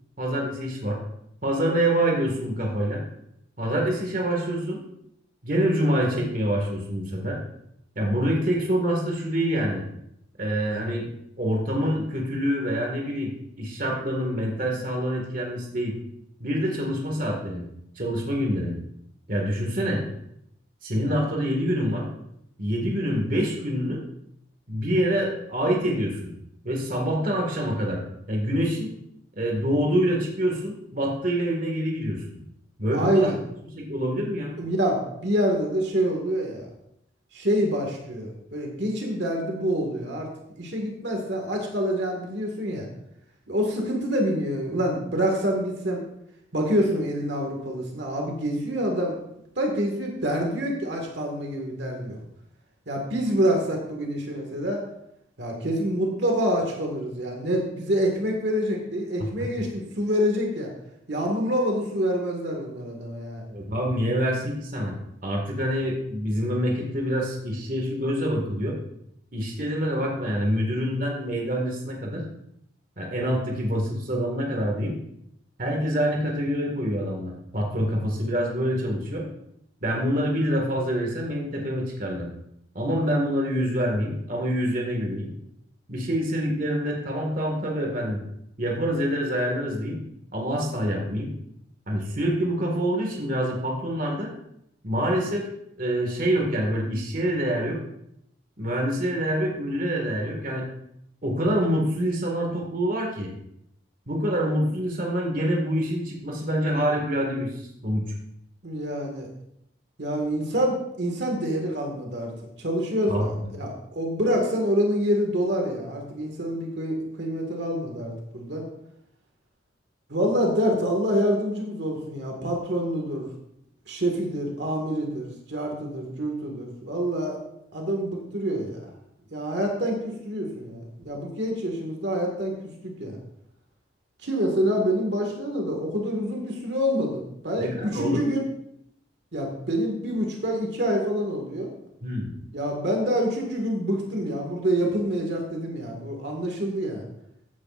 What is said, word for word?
Pazartesi iş var. Pazarına eve gidiyorsun bu kafayla. Pazartesi işe başlıyorsun. Gene Cuma'ya çekmeye başlıyorsun bu sefer. Ya buradaki tek sorun aslında şu değil yani. Ee, hani ortamın kötülüğü veya ne bileyim iş şartlarının mental sağlığın etkilenmesi değil. Bir de çalışma saatleri, çalışma günleri. Ya düşünsene, senin haftada yedi günün var. Yedi günün beş gününü bir yere ait ediyorsun. Ve sabahtan akşama kadar. Yani güneşin e, doğduğuyla çıkıyorsun, battığıyla evine geri gidiyorsun. Böyle bir kadar Aynen. bir şey olabilir mi ya? Ya bir yerde de şey oluyor ya. Şey başlıyor. Böyle geçim derdi bu oluyor. Artık işe gitmezsen aç kalacağını biliyorsun ya. O sıkıntı da biniyor. Ulan bıraksam gitsem bakıyorsun elin Avrupalısına. Abi geziyor adam. Da geziyor. Derdi yok ki aç kalma gibi bir derdi yok. Ya biz bıraksak bugün işi mesela ya kesin mutlaka aç kalırız yani. Ne bize ekmek verecek değil. Ekmeğe geçtik su verecek ya. Yağmurlamadı su vermezler bunlar adama yani. Yok abi niye versin ki sana? Artık hani bizim memlekette biraz işçiye şu gözle bakılıyor. İş dediğime de bakma yani müdüründen meydancısına kadar yani en alttaki vasıfsız adamına kadar diyeyim. Herkes aynı kategoriye koyuyor adamlar. Patron kafası biraz böyle çalışıyor. Ben bunları bir lira fazla verirsem benim tepeme çıkarlar. Ama ben bunlara yüz vermeyeyim ama yüzlerine gülmeyeyim. Bir şey istediklerinde tamam tamam tabii efendim yaparız ederiz ayarlarız diyeyim ama asla yapmayayım. Hani sürekli bu kafa olduğu için biraz da patronlarda maalesef e, şey yok yani böyle işçiye de değer yok. Mühendisliğe de değer yok, müdüre de değer yok. Yani o kadar mutsuz insanlar topluluğu var ki bu kadar mutsuz insandan gene bu işin çıkması bence harikulade bir sonuç. Yani ya insan insan değeri kalmadı artık. Çalışıyoruz da Tamam. ya o bıraksan oranın yeri dolar ya. Artık insanın bir kıy- kıymeti kalmadı artık burada. Vallahi dert Allah yardımcımız olsun ya. Patronudur, şefidir, amiridir, cartıdır, curtudur. Vallahi adamı bıktırıyor ya. Ya hayattan küstürüyorsun ya. Ya bu genç yaşımızda hayattan küstük ya. Ki mesela benim başlarında da o kadar uzun bir süre olmadı. Ne Ben kadar olur? üçüncü gün ya benim bir buçuk ay iki ay falan oluyor. Hmm. Ya ben daha üçüncü gün bıktım ya. Burada yapılmayacak dedim ya. Bu anlaşıldı yani.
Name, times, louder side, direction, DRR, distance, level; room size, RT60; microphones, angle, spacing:
voice 1, 0.2-1.0 1.4-3.0 3.6-4.8 5.4-7.4 8.0-9.8 10.4-11.1 11.4-13.3 13.6-16.0 16.4-17.6 18.0-18.7 19.3-20.0 20.8-22.1 22.6-24.0 24.7-26.3 26.6-28.0 28.3-28.9 29.4-32.4 32.8-33.3 33.8-34.6 59.4-59.5 63.5-64.9 65.2-68.8 69.3-72.2 73.0-75.0 75.6-79.3 79.8-82.3 82.8-85.3 85.9-88.2 88.6-90.0 90.3-91.3 91.9-94.3 94.8-95.5 95.8-97.8 98.6-100.7 101.2-103.3 104.1-107.5 107.8-108.0 113.1-113.3 137.6-138.2 142.0-142.3, equal, 45° right, 0 dB, 1.9 m, -26 dB
voice 2, 32.9-33.4 34.6-36.7 37.3-40.3 40.6-42.9 43.5-46.0 46.5-49.2 49.6-52.2 52.9-54.8 55.4-60.7 61.1-63.4 108.6-109.3 110.0-112.3 112.6-118.6 120.1-123.3 123.9-127.4 127.7-128.9 129.3-132.6 132.8-133.2 134.2-138.4 139.3-141.7 142.5-147.1, equal, 60° right, 1 dB, 1.9 m, -26 dB
14.5 x 9.9 x 2.5 m, 0.77 s
head